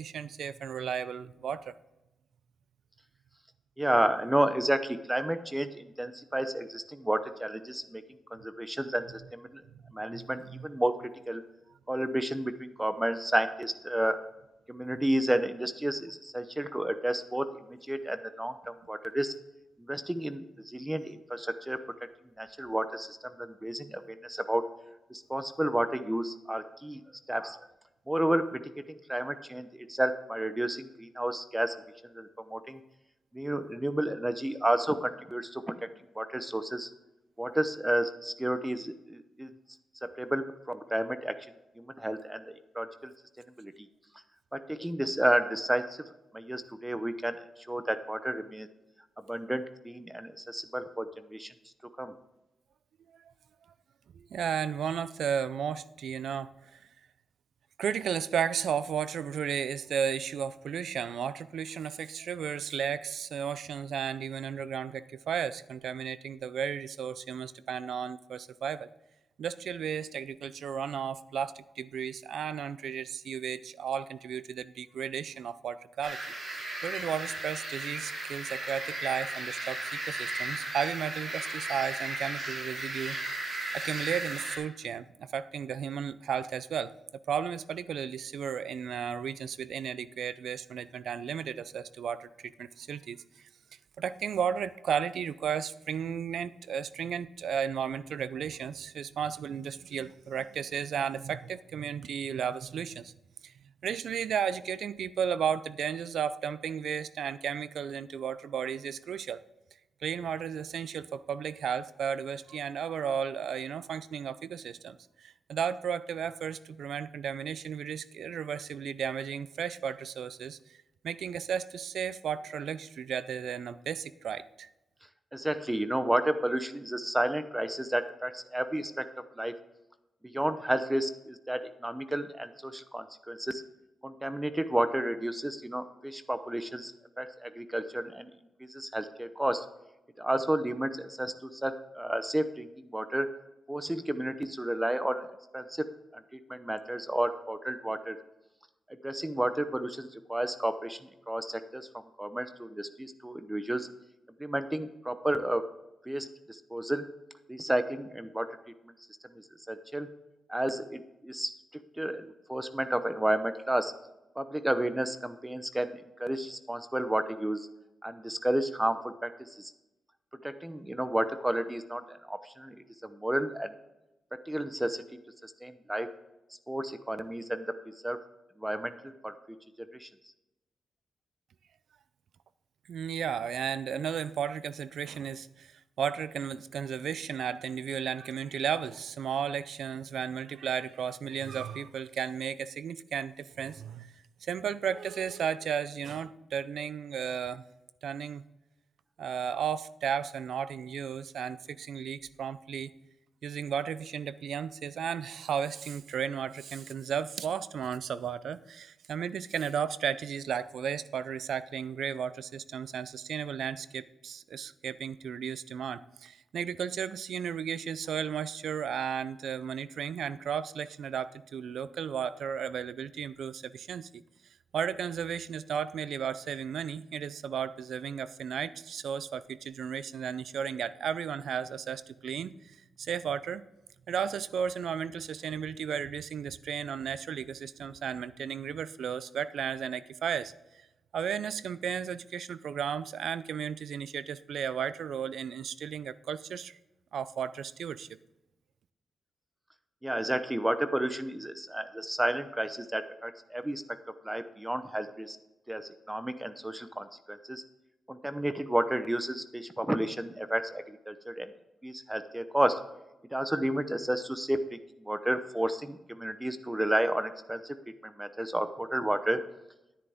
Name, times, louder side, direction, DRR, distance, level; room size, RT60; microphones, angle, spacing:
voice 1, 0.0-1.7 10.1-10.7 54.1-56.8 57.8-68.9 69.4-76.2 76.5-83.2 83.7-86.9 87.3-93.2 94.0-103.1 103.4-103.5 103.8-109.4 110.0-120.8 121.0-124.7 182.9-194.1 194.4-197.6 198.0-198.4 199.2-202.9 203.4-224.2 224.7-233.6 234.1-240.5 241.1-246.8 247.1-248.2, right 8 dB, 75° right, 17 dB, 0.4 m, -34 dB
voice 2, 3.8-8.0 8.3-9.6 9.9-10.9 11.3-11.4 11.9-14.2 14.7-19.3 19.8-21.8 22.4-24.6 25.1-27.0 27.3-27.7 28.1-31.8 32.1-32.8 33.3-35.7 36.2-36.9 37.4-39.5 40.0-41.3 41.8-43.1 43.4-43.9 44.5-46.0 46.3-47.4 47.7-48.7 49.3-51.5 52.0-52.1 125.3-129.1 129.4-129.6 130.2-133.6 134.0-138.3 138.6-139.7 140.2-143.3 143.7-145.9 146.1-146.2 146.5-148.2 149.0-151.0 151.3-153.9 154.4-155.7 156.0-157.1 157.5-158.6 159.3-160.1 160.5-161.5 162.0-163.9 164.4-167.7 168.0-169.7 170.4-172.8 173.0-173.7 174.3-175.0 175.4-176.1 176.7-178.2 178.6-180.1 250.0-253.8 254.2-255.4 255.7-257.6 258.1-261.5 261.8-262.8 263.3-267.8 268.0-269.4, right 1 dB, 10° right, 11 dB, 0.7 m, -31 dB
sound 1, 76.0-84.6, right 2 dB, 60° right, 3.2 m, -36 dB
10.0 x 9.8 x 3.5 m, 0.97 s
cardioid pair, 75°, 0 cm